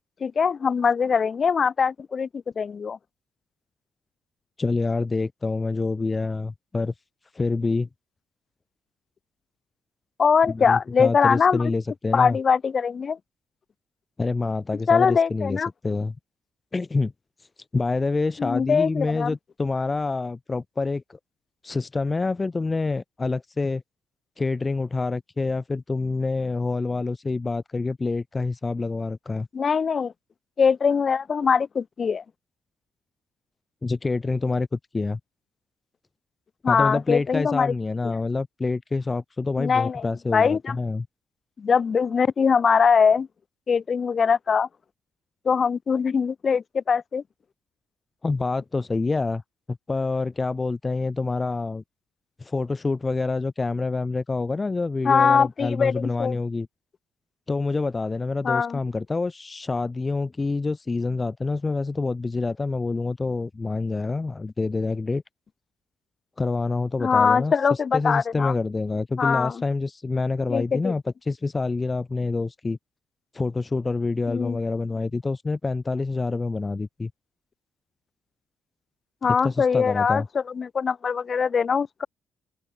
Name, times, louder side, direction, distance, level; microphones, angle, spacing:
voice 1, 0.2-3.0 10.2-11.7 12.1-13.2 14.9-15.7 18.4-19.3 29.5-30.1 30.6-32.2 36.6-37.7 38.0-38.2 39.6-40.1 40.3-40.8 41.6-43.3 43.7-44.7 45.4-47.2 55.0-56.4 58.4-58.8 67.0-68.5 69.2-69.6 70.5-70.9 74.3-74.6 79.2-82.1, left 6 dB, 45° left, 4.4 m, -22 dB
voice 2, 4.6-6.9 7.3-7.9 10.5-12.4 14.2-16.1 16.7-17.1 17.7-21.2 21.6-23.8 24.4-29.5 33.8-35.2 36.7-41.1 48.2-49.4 49.7-51.8 52.4-56.7 57.5-65.2 66.4-72.8 73.3-77.1 79.4-80.3, left 3 dB, 25° left, 2.2 m, -27 dB
cardioid pair, 90°, 0 cm